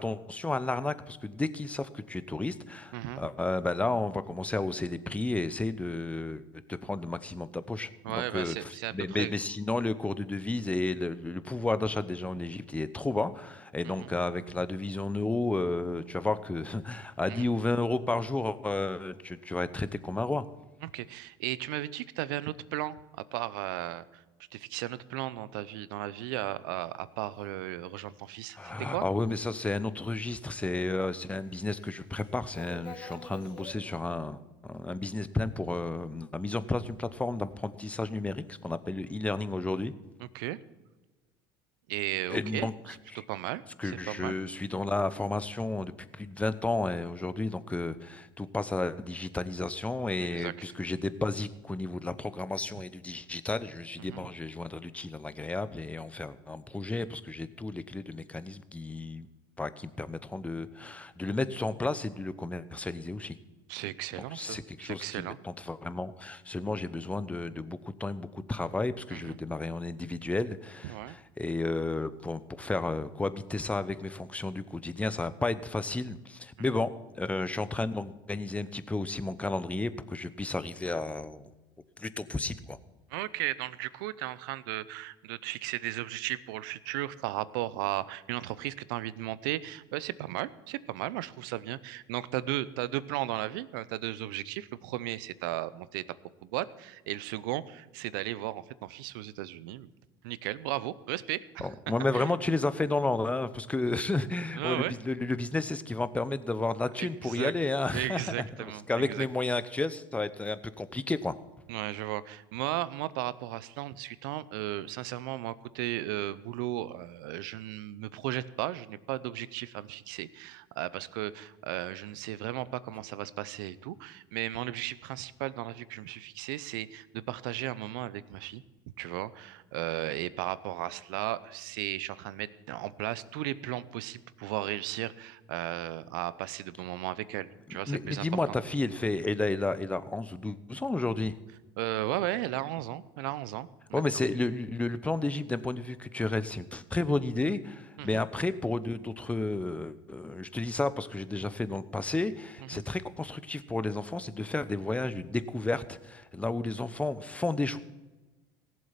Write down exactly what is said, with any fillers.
attention à l'arnaque parce que dès qu'ils savent que tu es touriste, Mhm. euh, bah là, on va commencer à hausser les prix et essayer de, de te prendre le maximum de ta poche. Ouais, Donc, bah euh, c'est c'est à peu mais, mais, mais près. sinon, le cours de devise et le, le pouvoir d'achat des gens en Égypte il est trop bas. Et Mhm. donc, avec la devise en euros, euh, tu vas voir que à dix Mhm. ou vingt euros par jour, euh, tu, tu vas être traité comme un roi. Ok. Et tu m'avais dit que tu avais un autre plan, à part, euh, tu t'es fixé un autre plan dans ta vie, dans la vie, à, à, à part euh, rejoindre ton fils. C'était Ah quoi? ouais, mais ça, c'est un autre registre. C'est euh, c'est un business que je prépare. C'est un- je suis en train de bosser sur un, un business plan pour euh, la mise en place d'une plateforme d'apprentissage numérique, ce qu'on appelle le e-learning aujourd'hui. Ok. Et Et ok, donc, c'est plutôt pas mal. parce que C'est pas mal. je suis dans la formation depuis plus de vingt ans et aujourd'hui, donc euh, tout passe à la digitalisation. Et Exact. puisque j'ai des basiques au niveau de la programmation et du digital, je me suis dit, bon, Mhm. je vais joindre l'utile à l'agréable et en faire un projet parce que j'ai tous les clés de mécanismes qui, bah, qui me permettront de, de le mettre en place et de le commercialiser aussi. C'est Donc, excellent ça. c'est quelque C'est chose qui me excellent. tente vraiment. Seulement, j'ai besoin de, de beaucoup de temps et beaucoup de travail parce que je veux Mhm. démarrer en individuel. Ouais. Et euh, pour, pour faire euh, cohabiter ça avec mes fonctions du quotidien, ça va pas être facile. Mais Mhm. bon, euh, je suis en train de m'organiser un petit peu aussi mon calendrier pour que je puisse arriver à, au plus tôt possible, quoi. Ok, donc du coup, tu es en train de, de te fixer des objectifs pour le futur par rapport à une entreprise que tu as envie de monter. Euh, c'est pas mal, c'est pas mal, moi je trouve ça bien. Donc tu as deux, t'as deux plans dans la vie, tu as deux objectifs. Le premier, c'est ta monter ta propre boîte et le second, c'est d'aller voir en fait ton fils aux États-Unis. Nickel, bravo, respect. Bon, moi, mais vraiment, tu les as fait dans l'ordre, hein, parce que ouais, Ah le, ouais, bus- le- le business, c'est ce qui va me permettre d'avoir de la thune pour y exact, aller, hein. Parce exactement, qu'avec mes exact. moyens actuels, ça va être un peu compliqué, quoi. Ouais, je vois. Moi, moi, par rapport à cela, en discutant, euh, sincèrement, moi, côté euh, boulot, euh, je ne me projette pas, je n'ai pas d'objectif à me fixer, euh, parce que euh, je ne sais vraiment pas comment ça va se passer et tout. Mais mon objectif principal dans la vie que je me suis fixé, c'est de partager un moment avec ma fille, tu vois. Euh, et par rapport à cela, c'est, je suis en train de mettre en place tous les plans possibles pour pouvoir réussir euh, à passer de bons moments avec elle. Tu vois, c'est le Mais, mais plus dis-moi, important. ta fille, elle fait, elle a, elle a, elle a onze ou douze ans aujourd'hui. Euh, ouais, ouais, elle a onze ans, elle a onze ans, Ouais, mais d'accord. c'est le, le- le plan d'Égypte d'un point de vue culturel, c'est une très bonne idée. Mais Mhm, après, pour de- d'autres, euh, euh, je te dis ça parce que j'ai déjà fait dans le passé, mhm. c'est très constructif pour les enfants, c'est de faire des voyages de découverte, là où les enfants font des choses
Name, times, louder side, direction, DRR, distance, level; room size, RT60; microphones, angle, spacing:
voice 1, 0.0-6.4 6.7-20.4 28.5-39.9 42.3-42.7 43.1-43.2 43.8-59.3 59.6-63.4 64.2-76.9 77.2-81.5 82.0-82.8 101.6-108.2 108.6-111.3 137.9-141.3 143.9-157.8, left 2 dB, 10° left, 14 dB, 0.8 m, -32 dB
voice 2, 2.9-3.2 8.0-9.3 13.8-14.1 17.3-17.4 20.8-24.2 24.5-29.0 40.2-40.6 41.9-44.4 50.2-50.5 54.0-54.2 63.7-65.4 69.1-69.4 70.8-71.2 83.1-96.0 96.4-99.9 100.2-101.7 102.1-102.3 104.6-104.9 107.0-107.5 107.9-109.3 111.7-128.6 129.0-138.4 141.8-144.0 148.0-148.2 152.6-152.8, right 16 dB, 80° right, 18 dB, 0.6 m, -35 dB
sound 1, 29.2-29.3 30.1-30.2 30.4-31.0 31.6-31.9 32.2-33.7, left 4 dB, 55° left, 3.5 m, -46 dB
17.0 x 7.7 x 5.8 m, 1.2 s
hypercardioid pair, 85°, 11 cm